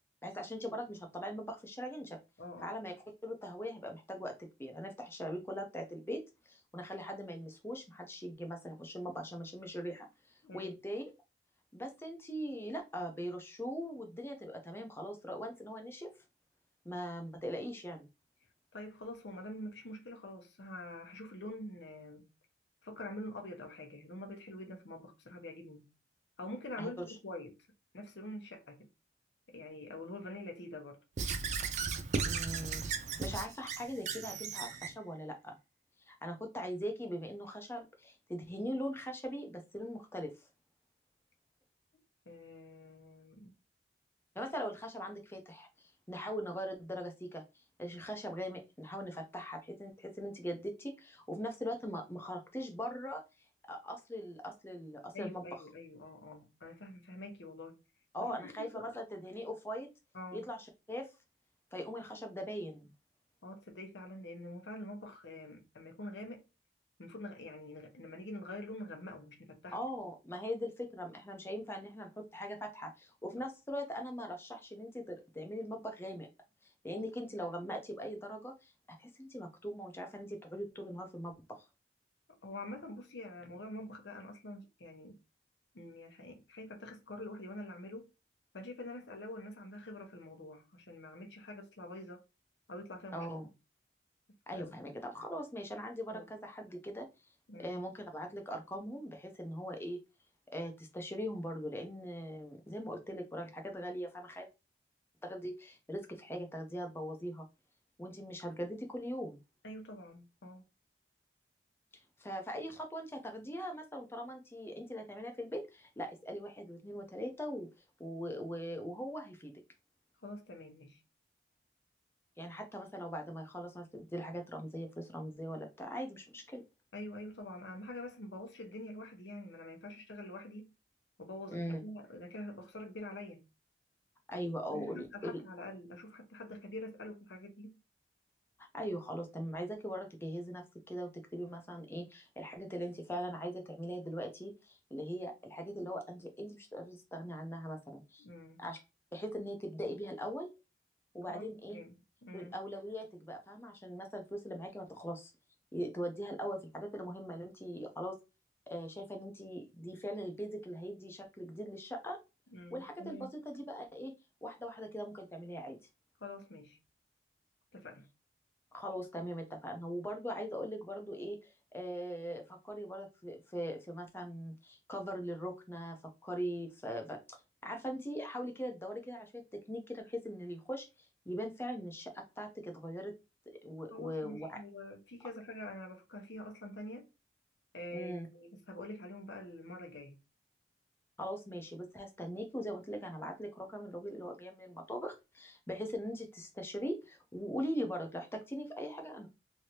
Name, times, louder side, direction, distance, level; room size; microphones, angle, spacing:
voice 1, 0.2-2.2 2.6-2.9 3.2-11.0 11.7-16.1 16.8-18.1 26.8-27.0 32.3-32.8 33.2-35.6 36.1-40.5 44.4-47.4 47.8-53.2 53.7-55.4 58.1-59.9 60.3-61.1 61.7-62.9 69.7-76.3 76.6-81.7 93.1-93.5 94.5-97.1 97.6-100.0 100.5-104.5 105.2-107.5 108.0-109.4 112.2-117.7 118.0-119.5 122.4-126.6 131.5-131.8 134.3-135.4 138.6-148.3 148.6-148.8 149.1-150.5 151.1-151.8 152.3-155.3 155.7-158.1 158.7-162.2 162.7-164.1 164.4-165.8 168.7-177.4 177.6-180.9 181.3-183.1 183.6-184.6 187.9-188.3 191.2-199.3, equal, 15° left, 0.6 m, -41 dB
voice 2, 2.4-2.7 10.4-10.7 18.7-22.3 22.8-25.9 26.4-27.6 27.9-28.9 29.5-31.0 42.3-43.5 55.1-57.8 58.2-59.0 60.1-60.4 63.4-66.5 67.0-69.8 76.9-77.1 82.4-85.2 85.7-88.1 88.5-92.2 92.7-93.5 94.5-94.7 96.1-96.3 97.5-97.8 109.6-110.6 120.2-121.0 126.9-130.7 131.2-133.4 134.3-137.8 148.2-148.6 151.3-151.9 152.2-152.5 162.5-163.3 166.2-166.8 167.7-168.1 183.9-187.1 187.7-190.2, left 1 dB, 90° left, 0.8 m, -46 dB
Squeak / Writing, 31.2-34.9, right 5 dB, 40° right, 0.3 m, -36 dB
3.2 x 2.7 x 2.8 m
head